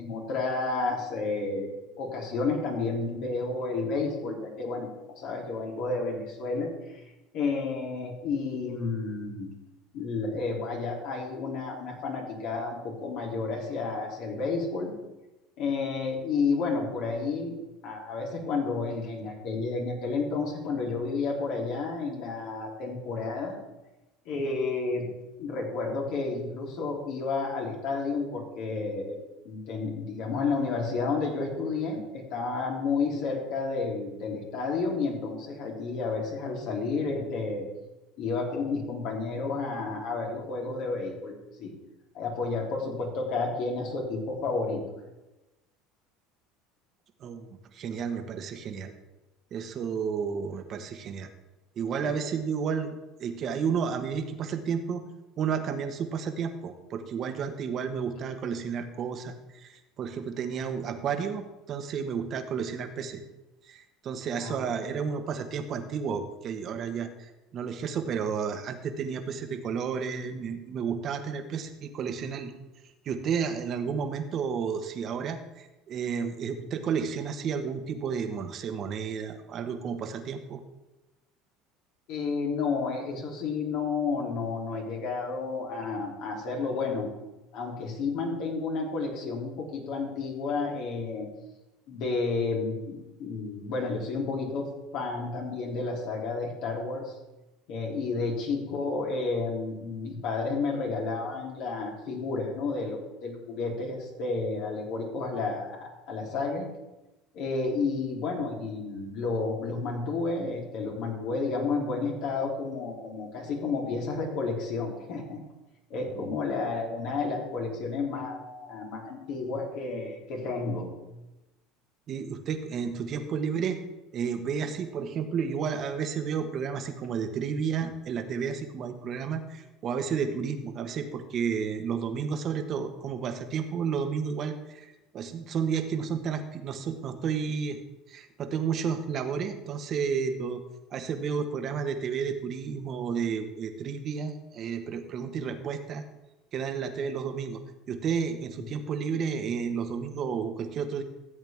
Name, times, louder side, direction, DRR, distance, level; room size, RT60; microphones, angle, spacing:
voice 1, 0.0-4.9 5.2-7.0 7.3-9.5 9.9-14.9 15.6-17.6 17.8-23.6 24.2-25.1 25.4-29.2 29.4-37.7 38.2-41.3 41.6-41.7 42.1-44.8 52.0-52.1 64.4-64.8 82.1-87.1 87.5-91.3 91.9-97.1 97.7-106.7 107.3-115.4 115.9-120.9 148.6-148.7, left 4 dB, 65° left, -1 dB, 3.3 m, -31 dB
voice 2, 47.2-48.9 49.5-51.3 51.8-52.9 53.2-55.0 55.4-61.4 61.7-63.2 63.6-72.5 73.0-80.6 116.1-116.2 122.1-123.8 124.1-134.9 135.1-137.8 138.1-140.6 140.9-146.0 146.5-147.6 147.9-151.0, right 6 dB, 45° right, 7 dB, 1.3 m, -32 dB
14.5 x 8.1 x 3.5 m, 1.0 s
supercardioid pair, 105°, 0 cm